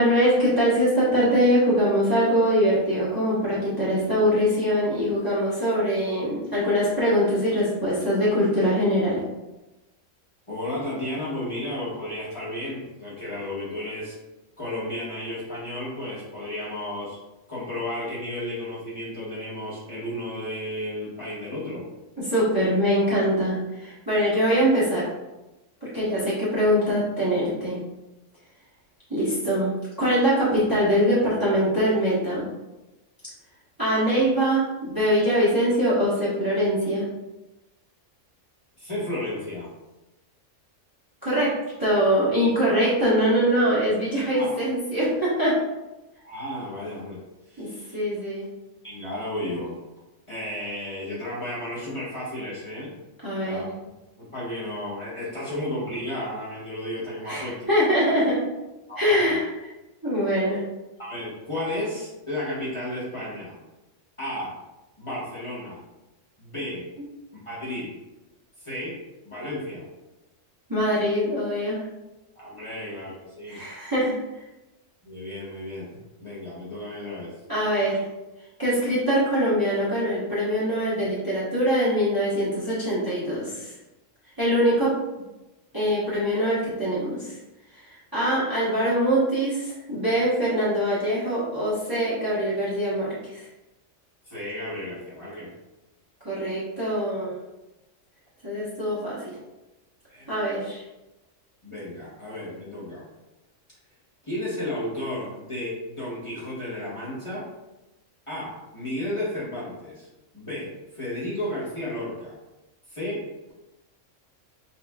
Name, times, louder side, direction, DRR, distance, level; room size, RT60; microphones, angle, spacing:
voice 1, 0.0-9.2 22.2-25.1 25.9-27.8 29.1-29.7 30.0-32.5 33.8-37.0 41.2-41.5 41.8-45.6 47.6-48.4 53.2-53.6 57.2-58.4 59.0-59.5 60.0-60.6 70.7-71.8 73.5-74.1 77.5-78.1 78.6-83.7 84.4-84.9 85.7-87.3 87.9-93.5 96.2-97.4 98.4-99.3 100.3-100.8, equal, 15° right, -9 dB, 1.2 m, -23 dB
voice 2, 10.5-14.2 14.6-17.2 17.5-21.9 34.1-34.2 38.8-39.7 44.3-44.6 46.2-47.2 47.5-48.0 48.8-49.8 50.3-53.0 53.4-53.7 54.2-58.0 58.9-59.4 61.0-63.6 64.2-64.6 65.0-65.8 66.4-66.9 67.4-67.9 68.6-69.9 72.3-73.6 75.0-75.9 76.2-77.4 94.2-95.5 100.1-100.3 101.6-103.0 104.2-107.5 108.3-110.1 110.3-112.3 112.9-113.5, left 1 dB, 25° left, -9 dB, 1.6 m, -33 dB
5.8 x 3.1 x 2.3 m, 1.0 s
omnidirectional pair, 1.3 m